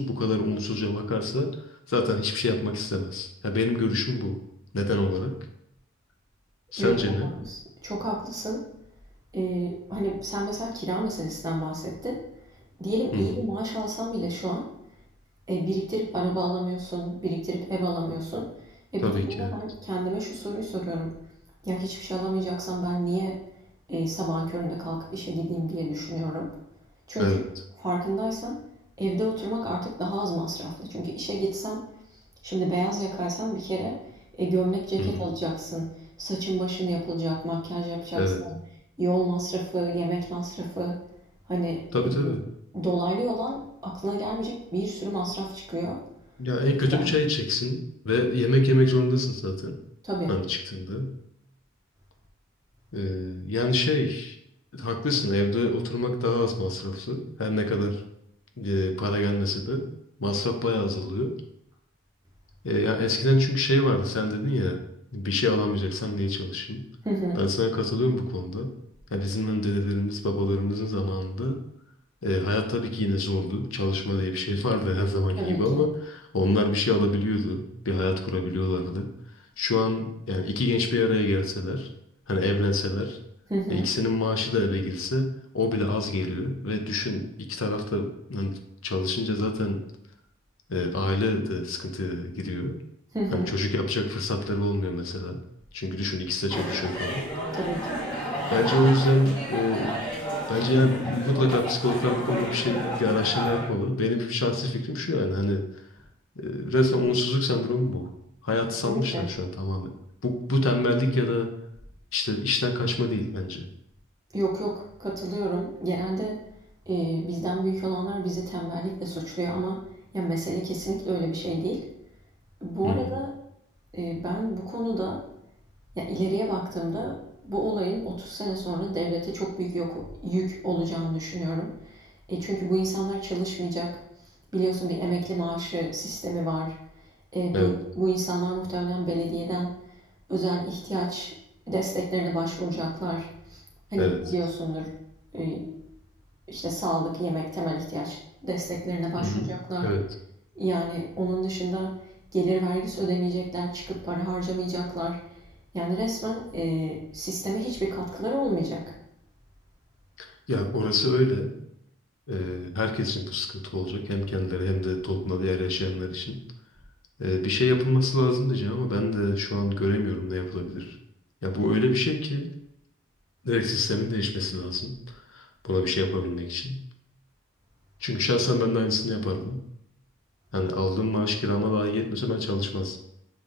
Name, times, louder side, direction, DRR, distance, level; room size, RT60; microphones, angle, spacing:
voice 1, 0.0-1.5 1.9-4.4 4.7-5.4 6.7-7.3 13.1-13.4 19.0-19.5 27.2-27.4 35.0-35.2 38.1-38.4 41.9-42.4 46.4-49.8 50.3-51.2 52.9-54.3 54.7-58.0 58.6-59.9 60.2-61.3 62.6-64.8 65.1-66.9 67.3-68.7 69.1-71.6 72.2-79.1 79.6-81.9 82.3-83.2 83.7-88.5 88.8-89.8 90.7-92.8 93.3-95.4 95.7-97.3 98.5-100.0 100.5-105.7 106.4-108.1 108.4-109.9 110.2-111.5 112.1-113.6 122.8-123.1 137.5-137.8 144.0-144.2 149.2-149.6 149.8-150.0 160.2-161.5 162.3-166.4 167.2-170.9 171.4-172.5 173.4-175.0 175.3-176.8 178.0-179.6 180.5-183.0, left 2 dB, 80° left, 5 dB, 0.8 m, -26 dB
voice 2, 7.4-8.6 9.3-12.2 12.8-14.7 15.5-18.5 18.9-21.1 21.6-23.4 23.9-26.6 27.1-27.4 27.8-28.6 29.0-31.8 32.4-34.0 34.4-35.9 36.2-38.6 39.0-41.0 41.5-42.3 42.7-46.0 46.9-47.1 50.0-50.3 67.0-67.4 75.4-75.8 83.5-83.9 93.1-93.5 97.5-98.0 108.8-109.3 114.3-116.4 116.9-119.8 120.1-121.8 122.6-123.3 123.9-125.2 125.9-127.2 127.4-134.0 134.5-136.7 137.3-139.7 140.3-141.3 141.7-143.6 143.9-144.9 145.3-145.7 146.5-149.9 150.5-151.9 152.3-155.2 155.7-158.9, right 1 dB, 15° right, -2 dB, 1.0 m, -29 dB
sound 1, 96.5-103.7, equal, 20° left, 1.9 m, -32 dB
7.1 x 3.8 x 3.6 m, 0.77 s
head